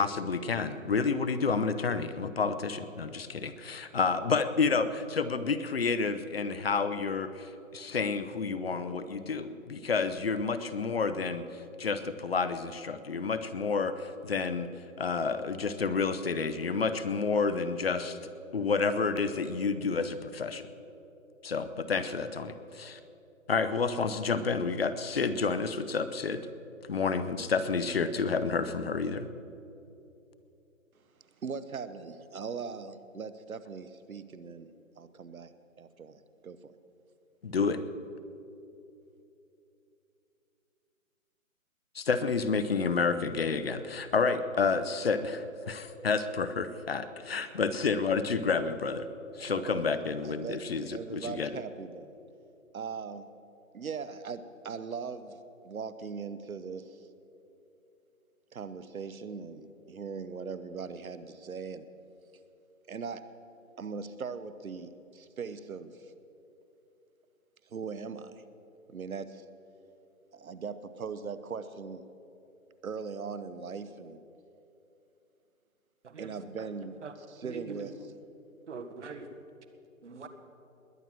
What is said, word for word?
possibly can. Really, what do you do? I'm an attorney. I'm a politician. No, just kidding. Uh, but, you know, so, but be creative in how you're saying who you are and what you do, because you're much more than just a Pilates instructor. You're much more than uh, just a real estate agent. You're much more than just whatever it is that you do as a profession. So, but thanks for that, Tony. All right, who else wants to jump in? We got Sid join us. What's up, Sid? Good morning. And Stephanie's here too. Haven't heard from her either. What's happening? I'll uh, let Stephanie speak and then I'll come back after her. Go for it. Do it. Stephanie's making America gay again. All right, uh, Sid, as per her hat. But Sid, why don't you grab me, brother? She'll come back in with if she's what you get. Uh, yeah, I I love walking into this conversation and hearing what everybody had to say, and and I I'm going to start with the space of who am I? I mean, that's I got proposed that question early on in life, and and I've been sitting with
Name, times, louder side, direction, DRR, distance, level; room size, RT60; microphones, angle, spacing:
voice 1, 0.0-14.7 15.0-18.2 18.5-20.6 21.4-23.0 23.5-26.4 26.9-29.3 37.4-37.8 41.9-49.0 49.4-51.5, left 5 dB, 45° left, 12 dB, 0.8 m, -30 dB
voice 2, 31.4-35.5 35.8-36.7 49.4-50.6 50.9-52.1 52.7-53.3 53.7-55.4 55.6-57.1 58.5-61.9 62.9-63.2 63.8-66.1 67.7-68.4 68.9-69.4 70.3-72.0 72.8-74.2 76.2-77.0 77.4-77.9, right 5 dB, 85° right, 13 dB, 1.1 m, -40 dB
voice 3, 76.0-76.7 77.0-77.1 77.4-77.9 78.7-79.4 80.0-80.3, right 5 dB, 60° right, 9 dB, 1.4 m, -43 dB
20.5 x 9.1 x 6.1 m, 2.8 s
hypercardioid pair, 170°, 41 cm